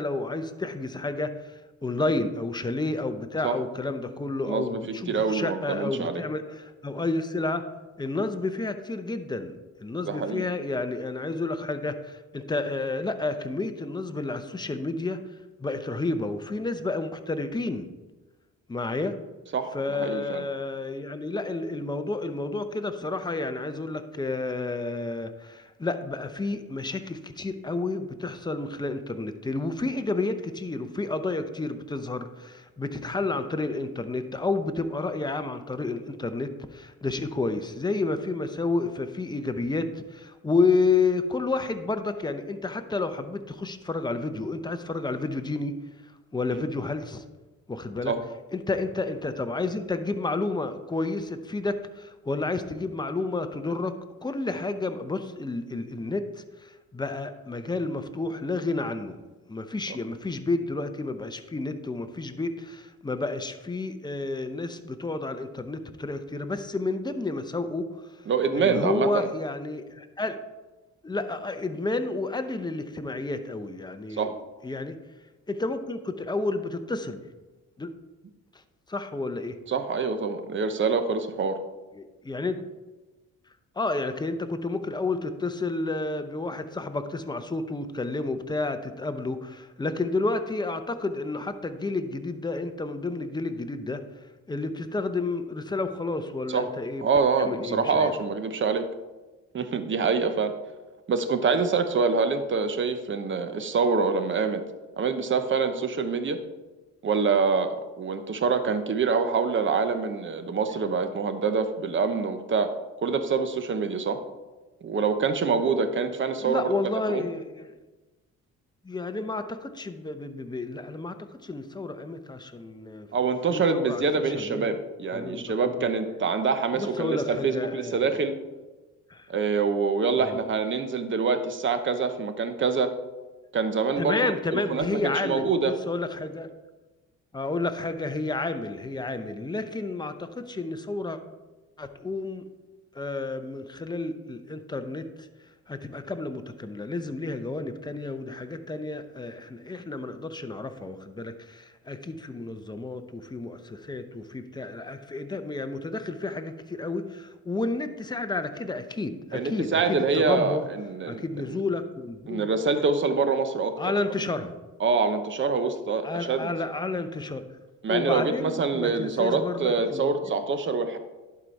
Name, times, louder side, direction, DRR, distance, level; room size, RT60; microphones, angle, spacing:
voice 1, 0.0-7.6 8.0-15.2 15.6-17.9 18.7-19.1 19.7-45.7 46.3-47.2 47.7-48.1 48.5-53.9 54.2-59.2 59.5-67.9 68.6-70.4 71.0-75.0 75.5-77.2 77.8-77.9 78.9-79.6 81.9-82.7 83.8-94.0 94.5-97.0 97.4-98.1 116.4-117.8 118.8-121.2 121.4-123.1 123.5-124.0 124.3-124.7 125.1-125.9 126.7-128.3 129.1-129.3 130.2-130.4 134.0-136.5 137.3-141.2 141.8-142.5 142.9-145.3 145.7-160.6 161.1-162.5 163.8-164.6 166.0-167.4 167.9-170.1, left 3 dB, 15° left, 9 dB, 0.6 m, -30 dB
voice 2, 4.5-4.8 5.1-6.2 10.1-10.4 19.5-20.4 48.1-48.2 68.3-69.3 74.1-74.3 79.7-81.6 96.5-96.7 97.0-98.9 99.5-100.5 101.1-104.6 105.0-106.4 107.0-112.7 113.0-114.2 114.8-116.7 117.1-117.3 123.1-128.4 129.3-132.9 133.5-135.7 159.3-161.6 162.3-163.7 164.0-164.1 164.8-166.5 167.8-171.0, right 4 dB, 40° right, 9 dB, 0.8 m, -25 dB
11.0 x 4.8 x 4.1 m, 1.2 s
cardioid pair, 90°, 30 cm